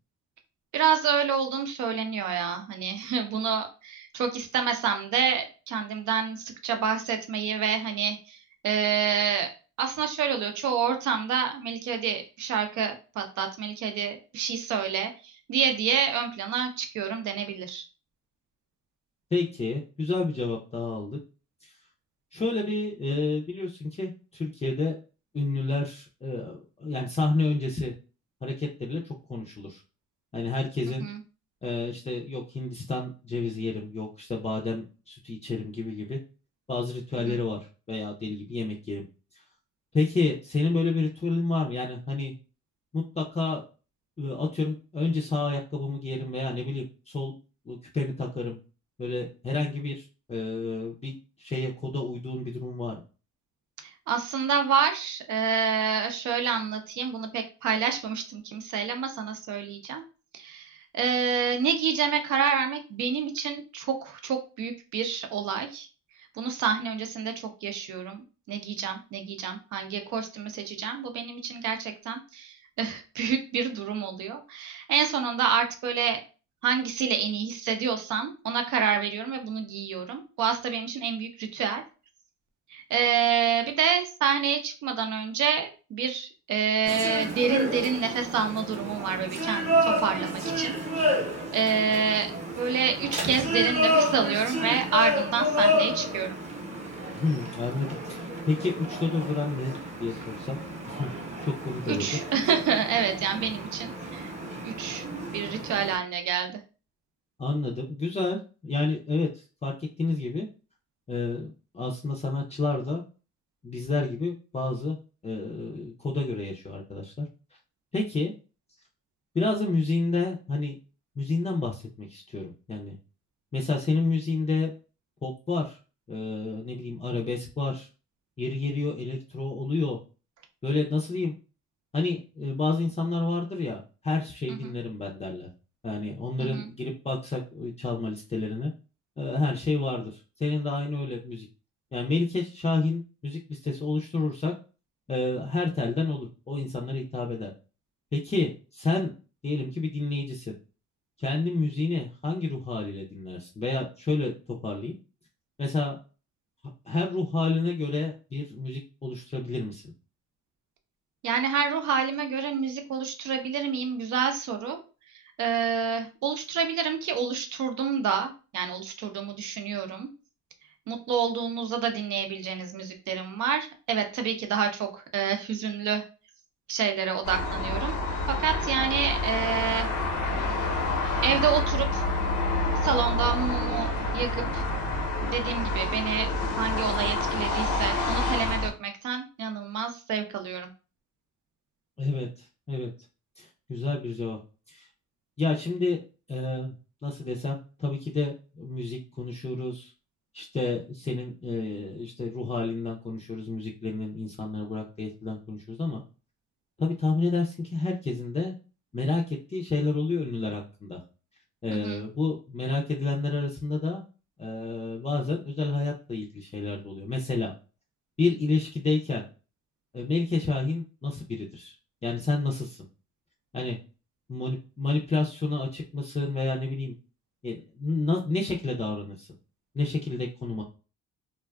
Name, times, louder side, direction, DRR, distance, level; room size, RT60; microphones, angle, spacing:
voice 1, 0.7-8.4 8.6-9.5 9.8-17.8 31.0-31.2 37.2-37.4 54.1-60.0 60.3-65.9 66.4-76.2 76.6-81.8 82.7-91.0 91.5-92.3 92.6-96.4 101.9-104.3 104.6-105.1 105.3-106.6 134.5-134.7 136.4-136.7 161.2-164.8 165.4-170.1 170.9-176.0 176.7-178.0 178.4-179.9 181.2-182.0 182.8-184.6 185.3-186.3 186.6-190.7 211.7-212.0, right 7 dB, 70° right, 6 dB, 0.6 m, -28 dB
voice 2, 19.3-21.2 21.6-21.7 22.3-24.9 25.3-27.9 28.4-29.8 30.3-31.1 31.6-36.2 36.7-37.6 37.9-39.0 39.9-42.3 42.9-43.6 44.2-47.3 47.7-48.6 49.0-51.1 51.4-53.0 97.1-100.6 100.9-101.1 101.4-102.2 107.4-110.5 111.1-113.0 113.6-115.0 115.2-117.3 117.9-118.3 119.3-120.8 121.2-123.0 123.5-124.7 125.2-125.8 126.1-127.9 128.4-130.0 130.6-131.3 131.9-135.5 135.8-138.7 139.2-141.5 141.9-144.5 145.1-147.5 148.1-149.1 149.4-150.5 151.2-154.3 154.6-154.9 155.6-156.0 156.9-159.8 192.0-192.9 193.4-194.4 194.7-194.9 195.4-196.0 196.3-196.7 197.0-199.9 200.3-206.0 206.8-208.5 208.9-211.0 211.6-214.0 214.4-217.5 218.2-219.2 219.9-221.7 222.0-222.8 223.5-223.8 224.3-226.9 227.4-229.3 229.7-230.6, left 3 dB, 20° left, -1 dB, 0.4 m, -30 dB
Street Market, 86.8-106.0, equal, 20° right, 0.7 m, -30 dB
sound 1, 177.2-188.7, left 2 dB, 85° left, 0.8 m, -28 dB
2.4 x 2.3 x 2.2 m, 0.33 s
cardioid pair, 90°, 30 cm